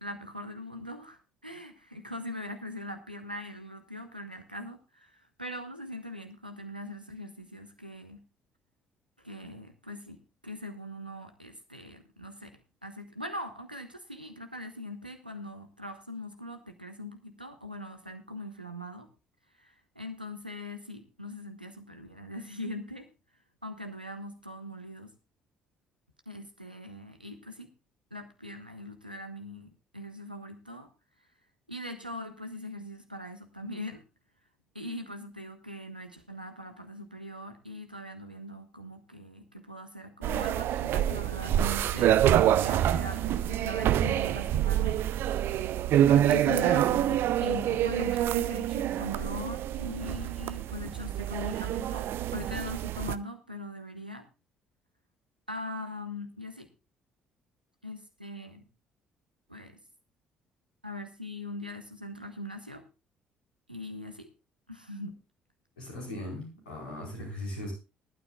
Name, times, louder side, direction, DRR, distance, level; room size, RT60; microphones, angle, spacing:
voice 1, 0.0-8.2 9.2-12.5 12.8-19.1 19.6-23.1 23.6-25.1 26.3-27.7 28.1-29.7 29.9-30.9 31.7-34.0 34.7-45.0 46.1-54.3 55.5-56.7 57.8-58.6 59.5-59.8 60.8-62.8 63.7-64.3 64.7-65.1, left 1 dB, 90° right, 7 dB, 1.3 m, -41 dB
sound 1, 40.2-53.2, right 11 dB, 55° right, 0.6 m, -26 dB
voice 2, 65.8-67.7, left 1 dB, 75° left, 0 dB, 4.6 m, -38 dB
19.5 x 12.0 x 2.4 m, 0.28 s
figure-of-eight pair, 50°, 5 cm